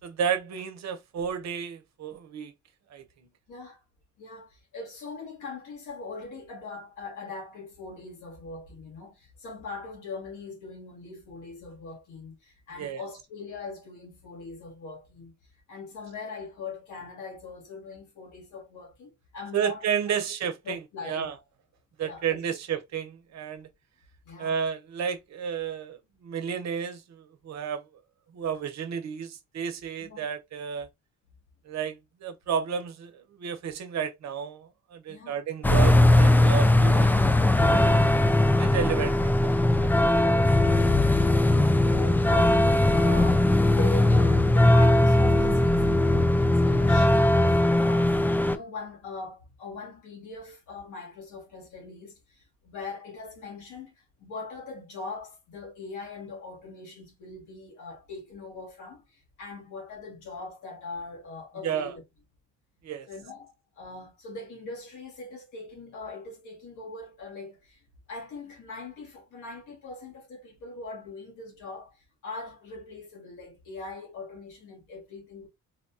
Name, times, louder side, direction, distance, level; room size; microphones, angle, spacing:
voice 1, 0.0-2.5 2.9-3.0 12.8-13.0 19.5-20.8 21.0-21.4 22.0-23.7 24.4-27.8 28.3-30.9 31.7-37.1 37.6-38.0 38.6-39.9 61.6-61.9 62.8-63.1, right 7 dB, 65° right, 0.9 m, -32 dB
voice 2, 3.5-3.8 4.2-15.3 15.7-20.2 20.6-21.3 22.0-22.6 24.2-24.6 30.0-30.3 35.1-35.4 40.5-41.0 41.4-62.0 63.1-75.5, left 3 dB, 80° left, 2.1 m, -41 dB
sound 1, 35.6-48.6, left 1 dB, 5° left, 0.4 m, -20 dB
4.0 x 2.3 x 2.7 m
cardioid pair, 90°, 30 cm